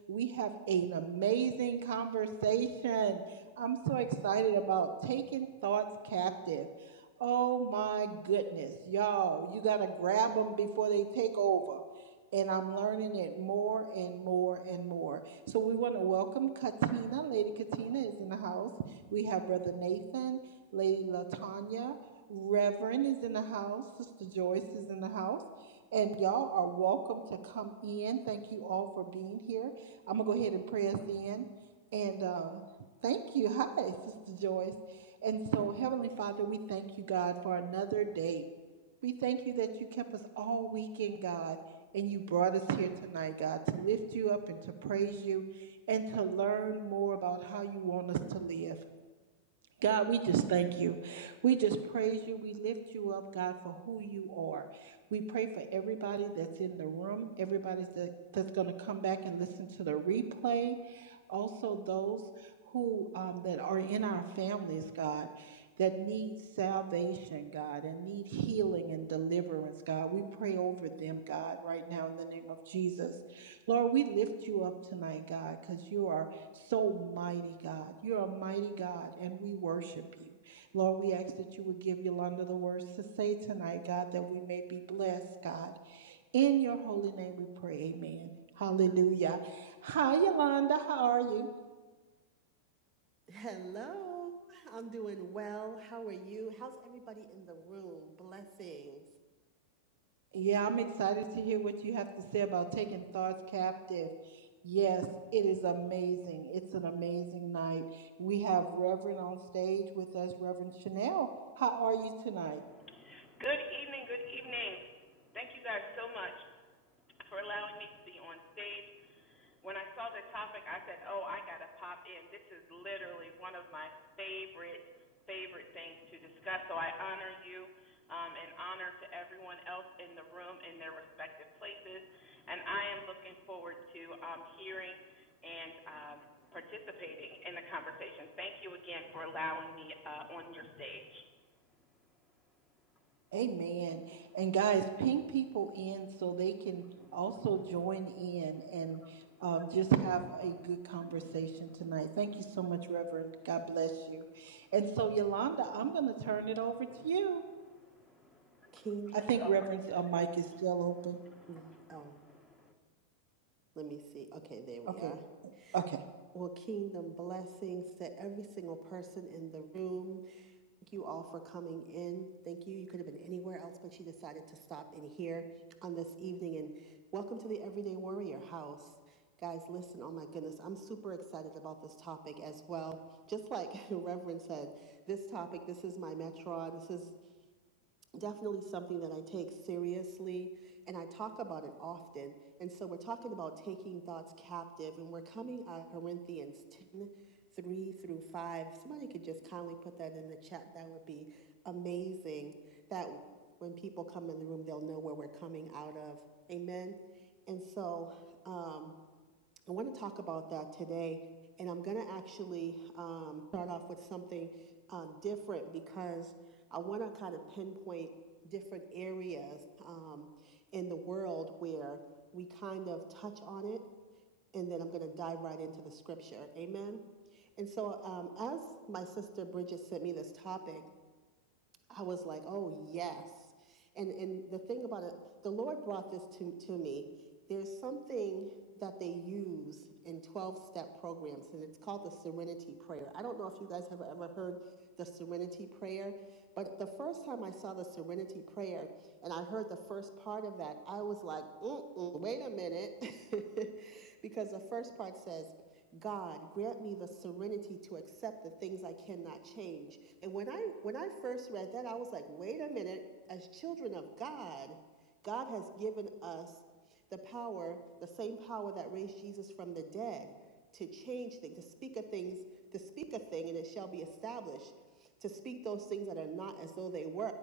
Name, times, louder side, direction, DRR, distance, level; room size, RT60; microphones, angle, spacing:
voice 1, 0.0-22.0 22.3-31.5 31.9-32.6 33.0-38.5 39.0-41.6 41.9-48.8 49.8-91.5 100.3-111.3 111.6-112.6 143.3-146.8 147.1-157.4 159.1-161.2 164.9-165.2 165.7-166.0, right 8 dB, 60° right, 8 dB, 0.4 m, -33 dB
voice 2, 93.3-99.0 158.7-159.2 161.5-162.2 163.8-165.2 165.6-165.7 166.3-170.5 170.9-175.4 175.8-178.9 179.4-183.0 183.3-187.1 188.1-192.3 192.6-197.1 197.6-203.2 203.6-206.2 206.5-206.9 207.5-208.9 209.7-211.2 211.6-214.5 214.9-216.3 216.7-218.1 218.4-222.0 222.3-223.8 224.5-227.0 227.3-228.6 228.9-230.8 231.9-233.3 233.7-235.1 235.4-237.0 237.5-244.6 245.0-246.1 246.6-248.9 249.2-255.5 255.9-263.0 263.3-264.8 265.2-266.5 267.1-270.3 270.7-272.4 272.7-274.7 275.2-277.3, right 6 dB, 25° right, 7 dB, 0.8 m, -42 dB
voice 3, 112.5-116.5 117.1-123.9 124.2-124.8 125.3-141.3 147.1-147.2 149.3-149.4 151.0-151.4 157.0-157.1 157.9-158.9 159.1-159.5 161.4-162.7, left 1 dB, 5° left, 3 dB, 1.1 m, -44 dB
9.5 x 5.0 x 7.1 m, 1.4 s
figure-of-eight pair, 90°, 0 cm